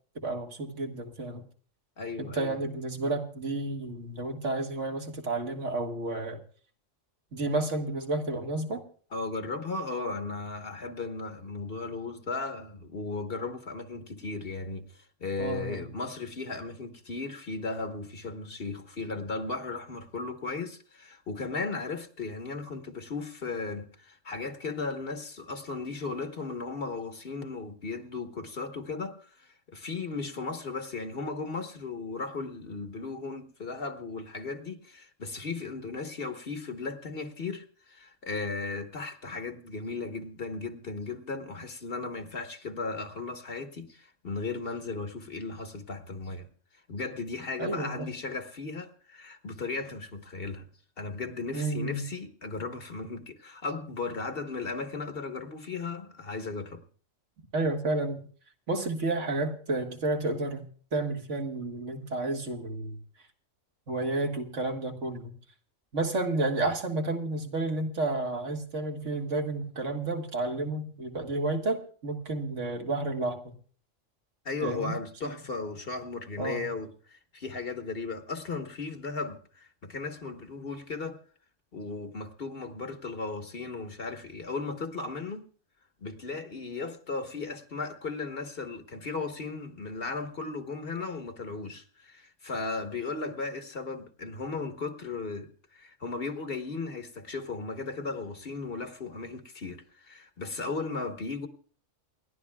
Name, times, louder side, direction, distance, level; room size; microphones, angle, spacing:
voice 1, 0.2-1.4 2.2-6.4 7.3-8.8 15.4-15.8 47.6-48.1 51.5-52.1 57.5-58.2 58.7-63.0 63.9-65.3 65.9-73.5 74.6-75.0 76.4-76.7, right 2 dB, 70° right, 2.2 m, -31 dB
voice 2, 2.0-2.6 9.1-46.5 46.9-50.7 51.0-56.8 74.4-81.2 81.7-85.5 86.0-101.5, left 3 dB, 50° left, 1.5 m, -36 dB
28.5 x 11.5 x 2.3 m
omnidirectional pair, 1.3 m